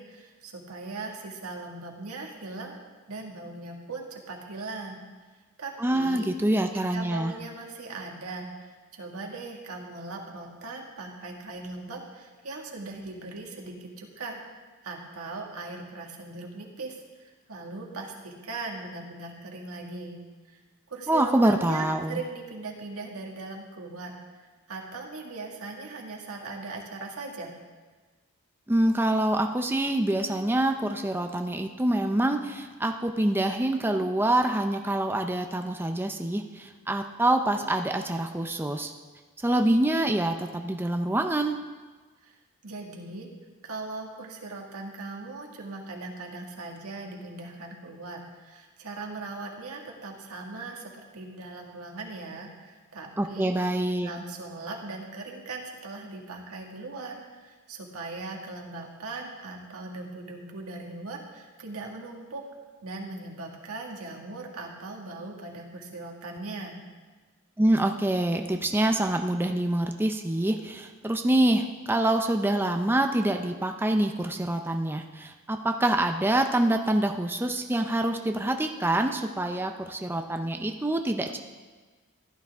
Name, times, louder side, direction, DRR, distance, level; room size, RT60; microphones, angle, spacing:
voice 1, 0.0-2.7 3.1-5.0 5.6-6.3 6.7-14.4 14.8-20.2 20.5-20.6 20.9-24.4 24.7-27.6 42.2-42.4 42.6-43.3 43.6-53.6 54.0-62.4 62.8-66.9, right 3 dB, 80° right, 0 dB, 1.9 m, -39 dB
voice 2, 5.8-7.3 21.1-22.2 28.7-38.9 39.4-41.6 53.2-54.1 67.6-81.4, right 1 dB, 10° right, 5 dB, 0.5 m, -26 dB
15.5 x 11.5 x 3.6 m, 1.4 s
head